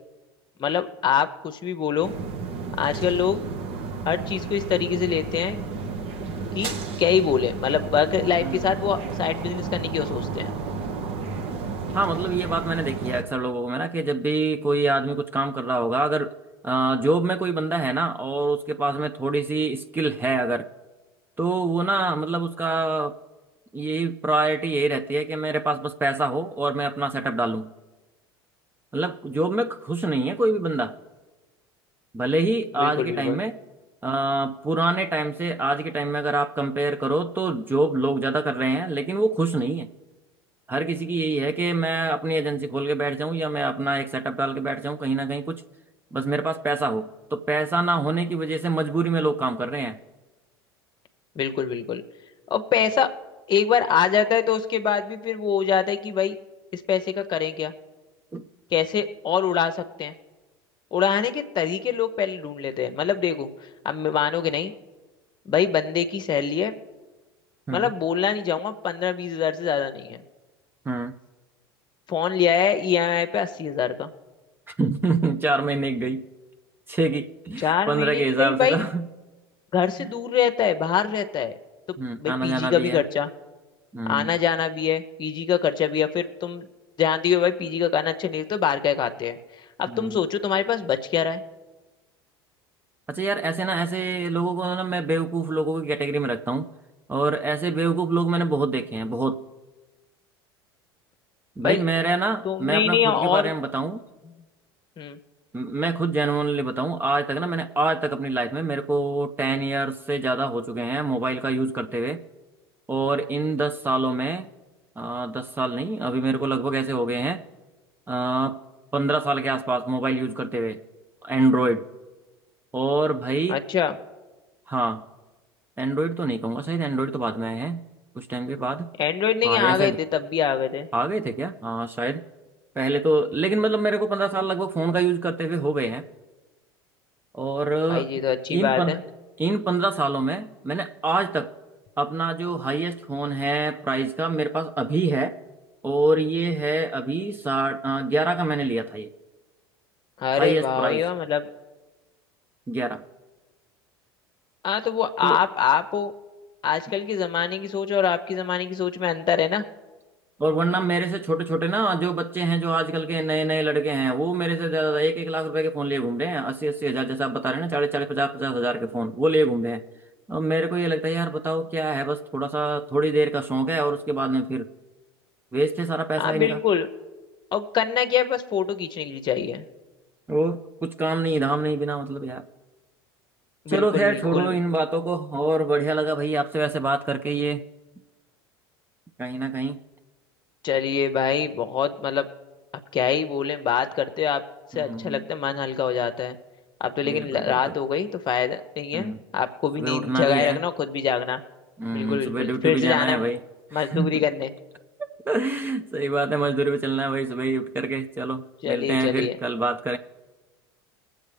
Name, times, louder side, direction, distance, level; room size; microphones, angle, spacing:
voice 1, 0.6-2.1 2.8-3.4 4.0-5.6 6.5-10.5 32.7-33.4 51.4-52.0 52.5-53.1 53.5-56.4 56.7-57.7 58.7-60.1 60.9-63.5 63.8-64.7 65.5-66.7 67.7-70.2 72.1-74.1 77.6-78.8 79.7-81.5 82.2-83.3 84.1-86.7 87.0-89.4 89.8-91.4 101.6-101.8 102.4-103.5 105.0-105.2 123.5-124.0 129.0-130.9 137.9-139.0 150.2-151.5 154.6-156.1 156.6-159.6 176.2-176.9 177.5-179.6 183.7-184.5 190.6-192.3 192.9-194.4 194.7-196.3 196.8-201.4 201.9-203.2 203.7-204.5 208.6-209.4, left 8 dB, 35° left, 1.0 m, -24 dB
sound 1, 2.0-13.2, right 4 dB, 45° right, 1.3 m, -32 dB
voice 2, 8.4-8.8 11.9-16.3 16.6-20.7 21.4-23.1 23.7-27.7 28.9-31.0 32.1-33.6 34.0-39.9 40.7-45.6 46.1-50.0 58.3-58.4 67.7-67.9 70.9-71.1 74.7-76.2 76.9-79.1 82.0-83.0 83.9-84.4 89.9-90.2 93.1-96.7 97.1-99.4 101.6-104.0 105.5-112.2 112.9-114.5 115.0-117.4 118.1-118.6 118.9-120.8 121.2-121.9 122.7-123.6 124.7-125.0 125.8-127.8 128.1-128.9 129.4-130.0 130.9-132.2 132.8-136.0 137.3-138.1 138.5-139.0 139.4-141.5 142.0-145.4 145.8-149.1 150.3-151.0 152.7-153.0 155.2-155.4 160.4-169.8 170.3-174.7 175.5-176.6 180.3-182.5 183.7-187.6 189.2-189.8 194.7-195.3 197.0-197.7 198.9-199.2 199.8-200.6 201.8-203.4 203.7-204.2 205.0-210.0, right 2 dB, 15° right, 0.7 m, -25 dB
22.0 x 7.7 x 3.4 m
figure-of-eight pair, 70°, 13 cm